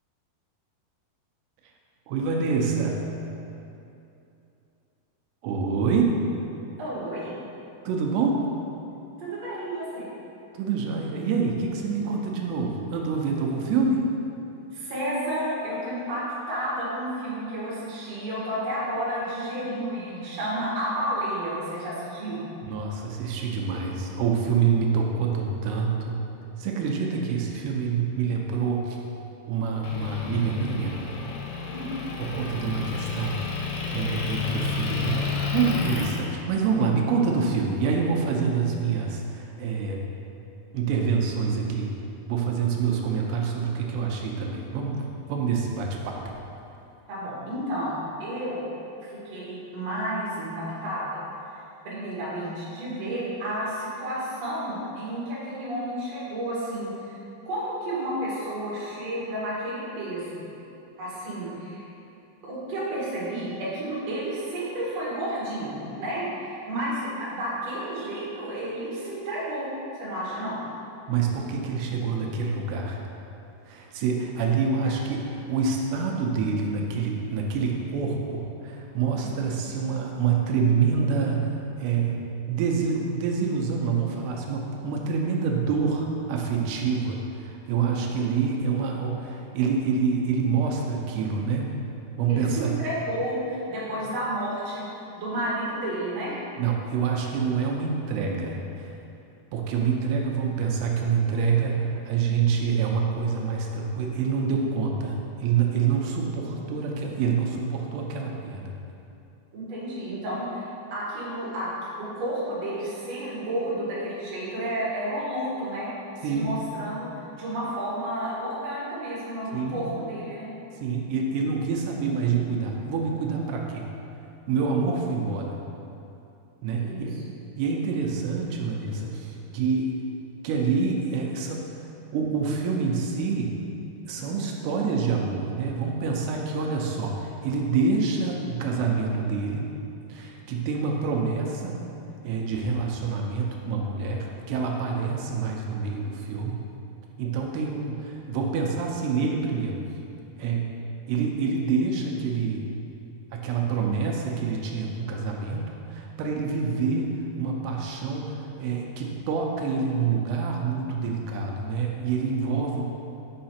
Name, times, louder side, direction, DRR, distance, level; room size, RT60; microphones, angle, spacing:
voice 1, 2.1-3.0 5.4-6.1 7.9-8.4 10.5-14.0 22.6-26.2 26.6-29.0 29.5-31.0 32.2-33.4 33.9-40.0 40.7-41.9 42.3-46.4 71.1-73.0 73.7-91.7 92.2-92.7 96.6-98.9 99.5-108.7 116.2-116.6 119.5-119.8 120.8-123.9 124.5-125.6 126.6-127.2 127.6-129.9 130.4-131.7 132.1-133.6 134.1-139.7 140.1-141.8 142.2-146.6 147.2-149.8 150.4-150.7 151.1-152.6 153.3-162.8, right 5 dB, 90° right, 0 dB, 2.8 m, -26 dB
voice 2, 6.8-7.3 9.2-10.1 14.7-22.5 31.7-31.9 47.1-48.6 49.0-51.2 51.8-57.2 57.4-60.5 61.0-61.9 62.4-69.7 69.9-70.6 74.8-74.9 79.1-79.3 92.3-96.4 109.5-110.6 110.9-111.7 112.0-115.9 116.2-120.5 126.8-127.2, right 1 dB, 50° right, -8 dB, 2.4 m, -31 dB
Motor vehicle (road) / Engine, 29.8-36.2, left 6 dB, 75° left, 2.0 m, -31 dB
6.6 x 5.7 x 4.3 m, 2.8 s
omnidirectional pair, 4.7 m